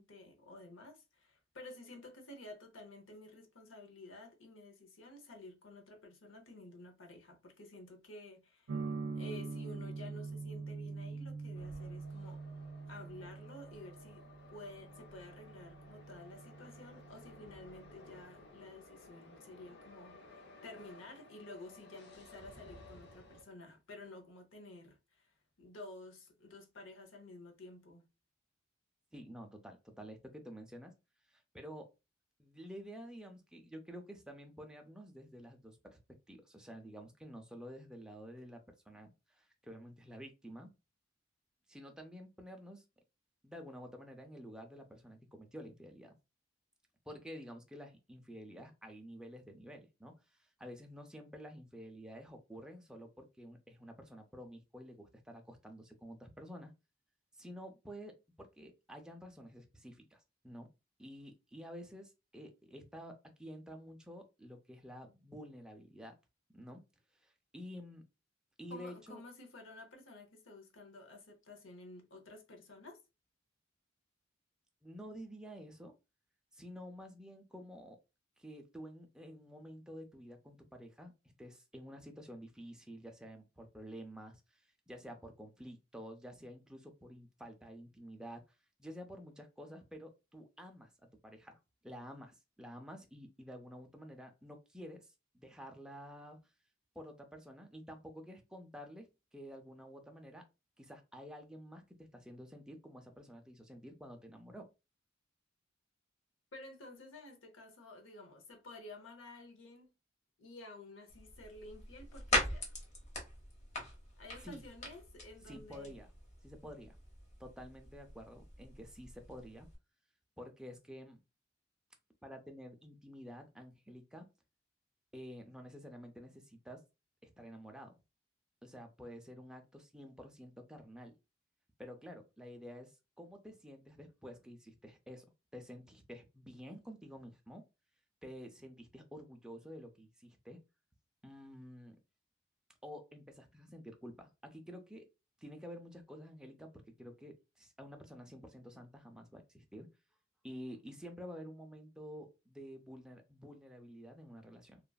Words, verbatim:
de- o demás, pero sí siento que sería totalmente mi responsabilidad y mi decisión salir con otra persona teniendo una pareja, porque siento que eh, si uno ya no se siente bien ahí, lo que debe hacer es como hablarlo y ver si puede, se puede arreglar como toda la situación o si finalmente ya la decisión sería como terminar y luego sí ya empezar a salir con otra persona, pero no como tener dos, dos parejas al mismo tiempo. Sí, no, total, total, esto que tú mencionas, pero la idea, digamos que yo creo que es también ponernos desde las dos perspectivas, o sea, digamos que no solo desde el lado de la persona que obviamente es la víctima, sino también ponernos eh, de alguna u otra manera en el lugar de la persona que cometió la infidelidad. Porque digamos que las infidelidades hay niveles de niveles, ¿no? A veces no siempre las infidelidades ocurren solo porque un- es una persona promiscua y le gusta estar acostándose con otras personas, sino puede porque hayan razones específicas, ¿no? Y, y a veces eh, está, aquí entra mucho lo que es la vulnerabilidad, ¿no? Y, mm, y de Como, hecho, como si fuera una persona que esté buscando aceptación en otras personas. no diría eso, sino más bien como que tú en, en un momento de tu vida con tu pareja estés en una situación difícil, ya sea en- por problemas, ya sea por conflictos, ya sea incluso por in- falta de intimidad, ya sea por muchas cosas, pero tú amas a tu pareja, la amas, la amas y, y de alguna u otra manera no quieres dejarla por otra persona, ni tampoco quieres contarle que de alguna u otra manera quizás hay alguien más que te está haciendo sentir como esa persona te hizo sentir cuando te enamoró. Pero entonces en este caso, digamos, se podría amar a alguien y aún así serle infiel porque, o sea, hay Sí, ocasiones en sí donde, podría, sí se podría. Totalmente de acuerdo en que sí se podría, porque es que para tener intimidad, Angélica, eh, no necesariamente necesitas estar enamorado. O sea, puede ser un acto cien por ciento carnal. Pero claro, la idea es cómo te sientes después que hiciste eso. ¿Te sentiste bien contigo mismo? ¿Te sentiste orgulloso de lo que hiciste? Mm, ¿O empezaste a sentir culpa? Aquí creo que tiene que haber muchas cosas, Angélica, porque creo que a una persona cien por ciento santa jamás va a existir. Y, y siempre va a haber un momento de vulner- vulnerabilidad en una relación.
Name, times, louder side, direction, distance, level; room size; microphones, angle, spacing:
voice 1, 0.0-8.8 9.1-12.4 12.9-28.1 68.7-73.0 106.5-109.9 110.4-112.7 114.2-116.0, left 2 dB, 90° left, 0.8 m, -52 dB
sound 1, 8.7-18.5, right 4 dB, 90° right, 0.5 m, -45 dB
sound 2, 11.5-23.4, left 2 dB, 60° left, 0.6 m, -57 dB
voice 2, 29.1-30.9 31.3-31.9 32.4-36.0 36.3-40.7 41.7-42.8 43.4-46.2 47.1-50.1 50.6-56.7 57.3-60.7 61.0-66.1 66.5-66.8 67.2-68.0 68.6-69.2 74.8-75.9 76.5-78.0 78.4-84.6 84.9-88.4 88.8-90.9 91.2-96.4 97.0-100.4 100.8-104.7 114.4-114.6 115.5-116.1 116.4-117.0 117.4-119.7 120.4-121.2 122.2-124.2 125.1-126.8 127.2-128.0 128.6-131.1 131.8-135.3 135.5-137.6 138.2-140.6 141.2-142.0 142.8-145.0 145.4-149.9 150.4-154.8, equal, 5° right, 0.4 m, -50 dB
sound 3, 111.1-119.8, left 1 dB, 35° left, 0.9 m, -41 dB
2.9 x 2.5 x 2.3 m
head